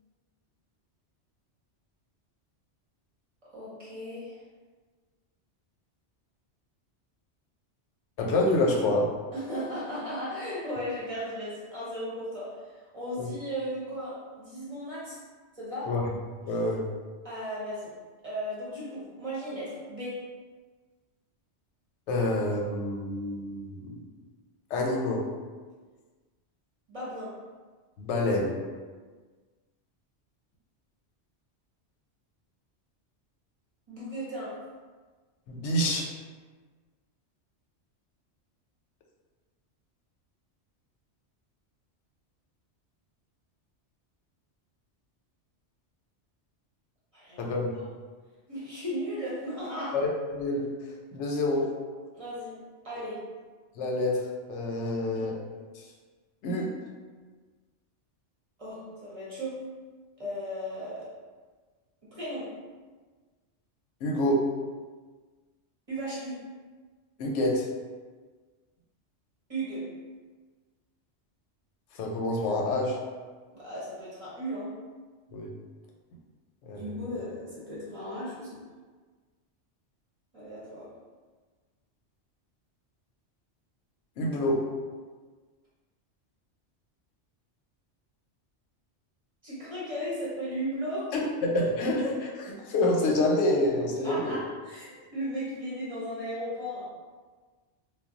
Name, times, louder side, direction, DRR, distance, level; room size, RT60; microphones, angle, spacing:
voice 1, 3.4-4.3 9.3-15.2 15.5-15.9 17.2-17.9 18.2-20.2 26.9-27.3 33.9-34.5 47.1-47.5 48.5-50.0 52.1-52.5 52.8-53.2 55.1-55.7 58.6-59.5 60.2-61.1 62.0-62.5 65.9-66.4 69.5-69.9 73.5-74.7 76.8-78.7 80.3-80.9 89.4-91.3 94.0-96.8, equal, 35° right, -8 dB, 0.8 m, -36 dB
voice 2, 8.2-9.1 13.2-13.3 15.9-16.1 16.5-16.8 22.1-24.0 24.7-25.2 28.0-28.6 35.5-36.1 47.4-47.7 49.9-50.6 51.1-51.7 53.8-54.2 54.5-55.4 55.8-55.9 56.4-56.7 64.0-64.4 67.2-67.7 71.9-73.0 75.3-75.5 76.6-77.0 84.2-84.6 91.1-94.4, left 1 dB, 90° left, 0 dB, 0.9 m, -27 dB
2.3 x 2.1 x 3.7 m, 1.4 s
omnidirectional pair, 1.2 m